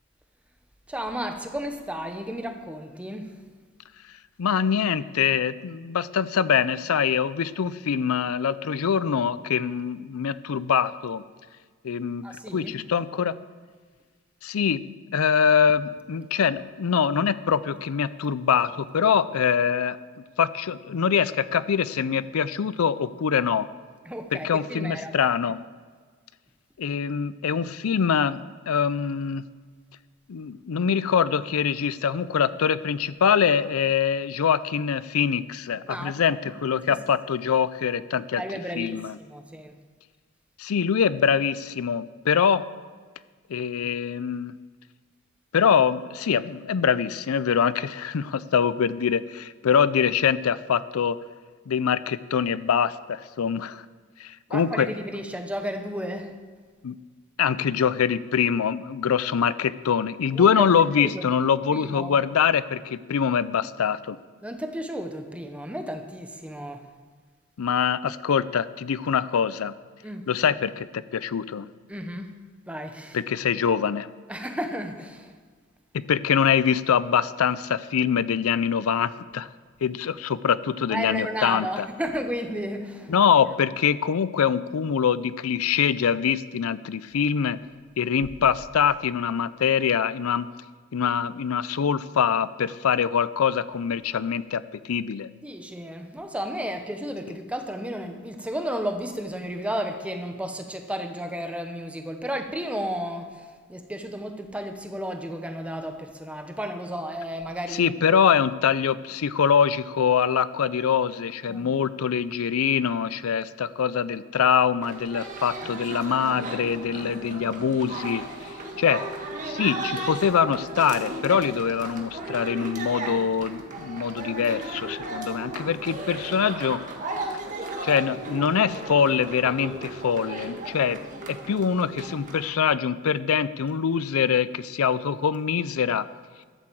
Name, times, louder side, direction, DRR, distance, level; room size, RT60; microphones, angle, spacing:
voice 1, 0.9-3.5 12.2-12.8 24.0-25.1 35.9-36.4 36.9-37.0 38.4-39.7 54.5-56.4 60.3-60.7 61.0-61.3 61.7-62.2 64.4-66.9 70.0-70.3 71.9-72.3 72.7-73.2 74.3-75.4 80.9-83.1 95.4-107.9 111.5-111.7, equal, 5° right, 6 dB, 1.0 m, -33 dB
voice 2, 4.4-11.2 11.8-12.3 12.5-13.3 14.4-14.8 15.1-20.0 20.4-23.7 24.4-25.6 26.8-28.4 28.7-29.4 30.3-38.4 38.8-39.2 40.6-42.6 43.5-44.5 45.5-51.2 51.7-53.8 54.2-54.9 56.8-57.0 57.4-64.2 67.6-69.7 70.3-71.7 73.1-74.1 75.9-79.5 79.8-81.9 83.1-87.6 88.0-90.5 90.9-95.3 107.8-118.2 118.8-119.0 119.5-126.8 127.8-131.0 131.3-136.1, left 7 dB, 80° left, 17 dB, 0.4 m, -24 dB
sound 1, 114.8-132.3, right 2 dB, 40° right, 1.7 m, -35 dB
13.0 x 7.7 x 7.6 m, 1.5 s
head